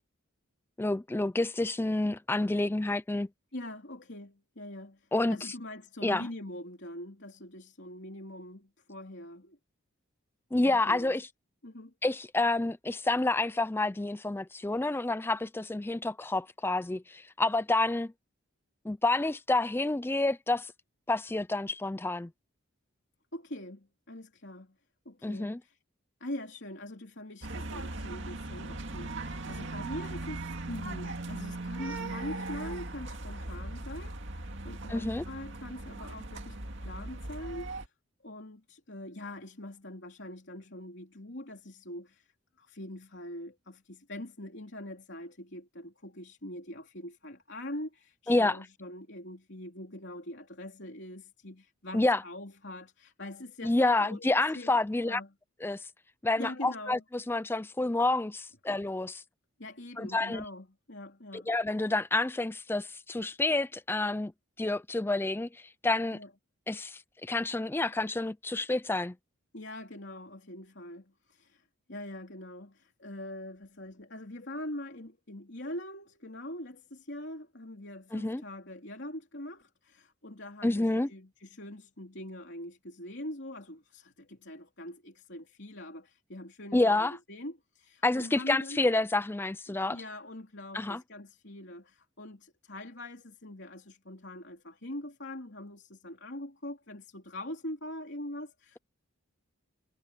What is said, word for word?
lo logistischen Angelegenheiten. Ja, okay. Ja, ja. Und Also, du meinst so 'n ja. Minimum dann, dass du dich so 'n Minimum vorher Ja, also ich vorknüpfst? Mhm. ich ähm, ich sammle einfach mal die Informationen und dann habe ich das im Hinterkopf quasi. Aber dann, wann ich dahin gehe, das passiert dann spontan. Okay, alles klar. Okay. Mhm. Ah ja, schön. Also, du vermischst das auch so 'n bisschen. Okay. Also, bei mir ist es hm, also, es kann manchmal kann's spontan sein und Mhm. manchmal kann's aber auch wirklich geplant sein. Und, äh, ja, ich mache es dann wahrscheinlich dann schon wie du, dass ich so auf jeden Fall auf dies wenn's 'ne Internetseite gibt, dann gucke ich mir die auf jeden Fall an, schaue Ja. auch schon irgendwie, wo genau die Adresse ist, die wann's Ja. aufhat. Weil es ist ja so Ja, die Anfahrt, wie lang ja. es ist, weil ma Ja, oftmals genau. muss man schon früh morgens, äh, los. Ja, Und eben, dann genau. Ja, ja. ja, wenn du dann anfängst, das zu spät, ähm, dir zu überlegen, dann Ja. es kann schon ja, kann schon zu spät sein. Ja, genau, auf jeden Fall. Ja, ja, genau. Äh, was soll ich 'n also, wir waren mal in in Irland, genau, letztes Jahr haben wir fünf Mhm. Tage Irland gemacht und da haben wir so Mhm. die die schönsten Dinge eigentlich gesehen so. Also, was da gibt's ja noch ganz extrem viele, aber wir haben schöne Sachen Ja. gesehen Also, es und gibt haben ganz dann viele Sachen, meinst du dort? Ja, Aha. unglaublich, ganz viele. Und teilweise sind wir also spontan einfach hingefahren und haben uns das dann angeguckt, wenn's so draußen war, irgendwas.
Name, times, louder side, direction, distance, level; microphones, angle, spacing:
voice 1, 0.8-3.3 5.1-5.5 6.0-6.3 10.5-11.3 12.0-18.1 18.8-20.7 21.1-22.3 25.2-25.6 34.9-35.2 48.3-48.6 51.9-52.2 53.6-55.2 55.6-55.9 56.2-59.2 60.0-60.4 61.3-64.3 64.6-66.2 66.7-69.1 78.1-78.4 80.6-81.1 86.7-87.1 88.0-90.0 90.7-91.0, left 2 dB, 10° left, 0.3 m, -29 dB
voice 2, 3.5-9.6 10.6-11.1 11.6-11.9 23.3-24.8 25.1-25.8 26.2-37.9 38.2-42.3 42.6-54.3 54.5-55.3 56.4-57.0 59.6-61.5 66.1-66.3 69.5-71.6 71.9-88.8 89.9-98.8, left 1 dB, 55° left, 3.6 m, -43 dB
sound 1, 27.4-37.9, right 2 dB, 55° right, 2.2 m, -39 dB
head